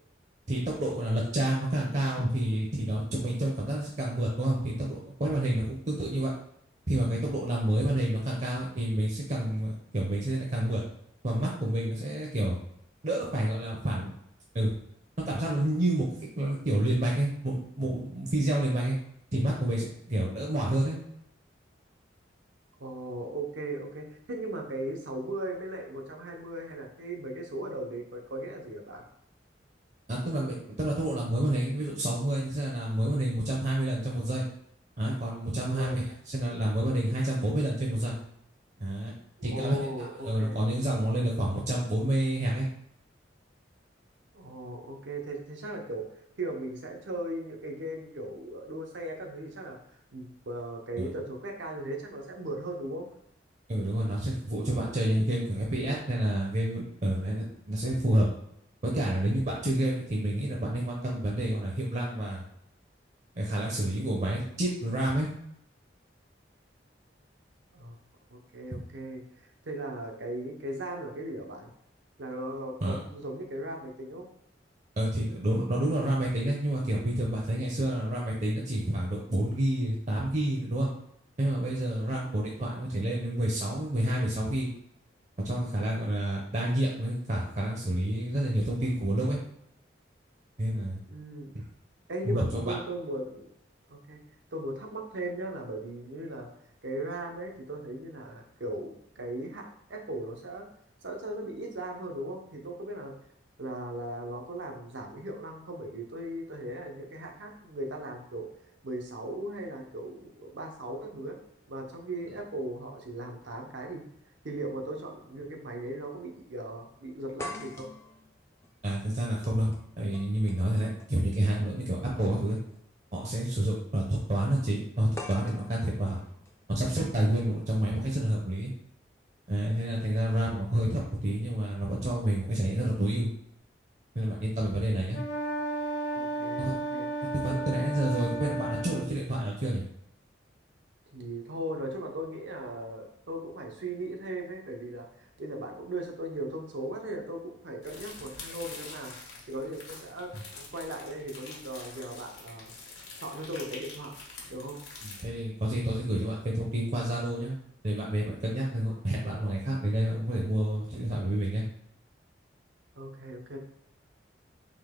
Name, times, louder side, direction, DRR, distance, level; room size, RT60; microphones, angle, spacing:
voice 1, 0.5-6.3 6.9-10.8 11.2-12.6 13.0-14.1 14.5-14.7 15.2-19.0 19.3-21.0 30.1-34.4 35.0-38.1 38.8-39.2 39.4-39.9 40.2-42.7 51.0-51.1 53.7-58.3 58.8-62.4 63.4-65.3 68.7-68.8 72.8-73.0 75.0-80.9 81.4-84.7 85.4-89.4 90.6-91.0 92.2-92.7 118.8-122.6 123.1-126.2 126.7-128.7 129.5-133.3 134.1-135.2 136.6-136.8 137.3-139.8 155.0-157.6 157.8-161.6, right 1 dB, 40° right, -2 dB, 0.6 m, -29 dB
voice 2, 22.8-29.0 35.7-36.0 39.4-40.7 44.3-46.1 46.4-49.8 50.1-53.1 67.7-68.0 68.3-71.7 72.2-74.3 91.1-91.5 92.1-93.5 93.9-94.2 94.5-96.5 96.8-100.7 101.0-103.1 103.6-108.5 108.8-111.4 111.7-114.0 114.4-117.9 134.9-135.0 136.1-137.6 141.1-149.2 149.5-152.7 153.2-154.1 154.5-154.8 158.9-159.1 162.9-163.6, right 1 dB, 80° right, 2 dB, 0.8 m, -38 dB
sound 1, 115.4-115.6 115.9-116.0 117.4-121.4 122.6-122.8 125.2-127.2, left 2 dB, 15° left, 0.4 m, -45 dB
sound 2, 135.1-139.1, right 2 dB, 60° left, 0.8 m, -33 dB
sound 3, 147.8-155.2, left 3 dB, 75° left, 1.2 m, -46 dB
3.9 x 2.9 x 3.6 m, 0.74 s
head